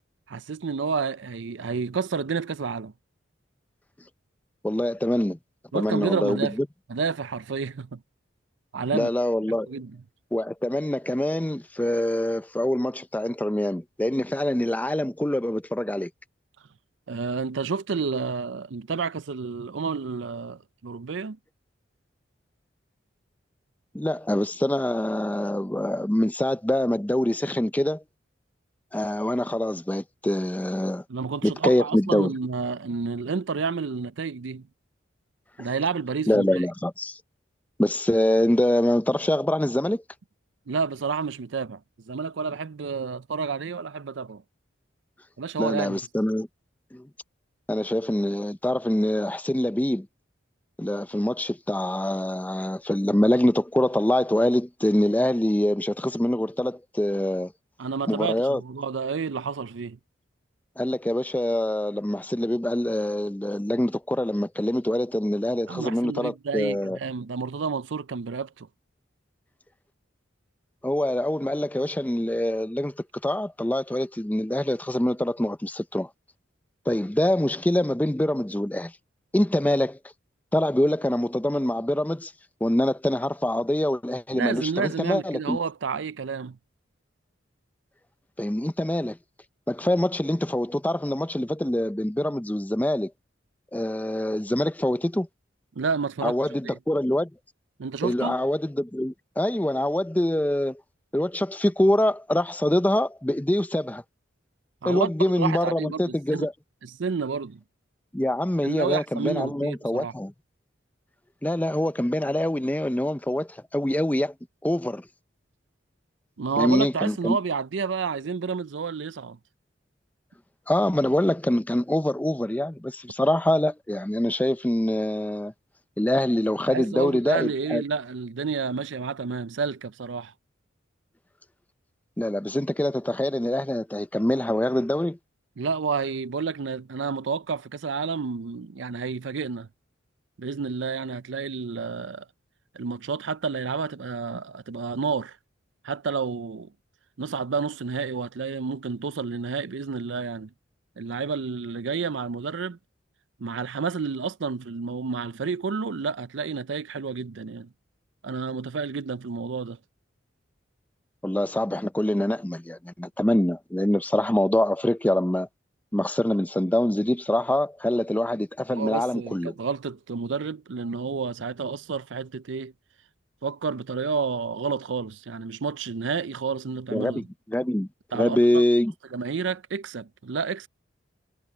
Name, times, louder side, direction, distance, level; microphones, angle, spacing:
voice 1, 0.3-2.9 5.7-6.6 6.9-8.0 8.7-9.1 9.7-9.9 17.1-21.4 31.1-34.7 35.6-36.5 40.7-41.8 42.1-44.4 45.4-46.0 57.8-60.0 65.7-68.7 84.3-86.6 95.8-96.4 96.6-96.8 97.8-98.3 104.8-105.1 105.4-106.5 107.0-107.6 108.6-110.1 116.4-119.4 126.7-130.3 135.6-139.7 140.4-142.3 142.7-145.4 145.8-146.7 147.2-150.5 151.0-152.8 153.4-157.7 158.2-159.8 168.7-172.7 173.4-177.2 178.1-178.6 179.1-180.7, right 5 dB, 70° right, 0.5 m, -30 dB
voice 2, 4.6-5.4 5.7-6.7 8.9-9.7 10.3-16.1 23.9-28.0 28.9-31.0 31.4-32.3 35.6-35.7 36.3-37.2 37.8-40.0 45.6-46.5 46.9-47.1 47.7-50.1 50.8-57.5 58.1-58.6 60.8-67.0 70.8-76.1 76.9-78.9 79.3-80.0 80.5-82.3 82.6-85.6 88.4-89.2 89.7-93.1 93.7-95.3 96.2-97.3 98.0-100.8 101.1-104.0 104.8-106.5 108.1-110.3 111.4-114.3 114.6-115.1 116.6-117.4 120.7-125.5 126.0-127.8 132.2-135.2 161.2-165.5 165.9-169.5 176.9-177.2 177.5-177.9 178.1-178.9, left 1 dB, 10° left, 0.5 m, -25 dB
head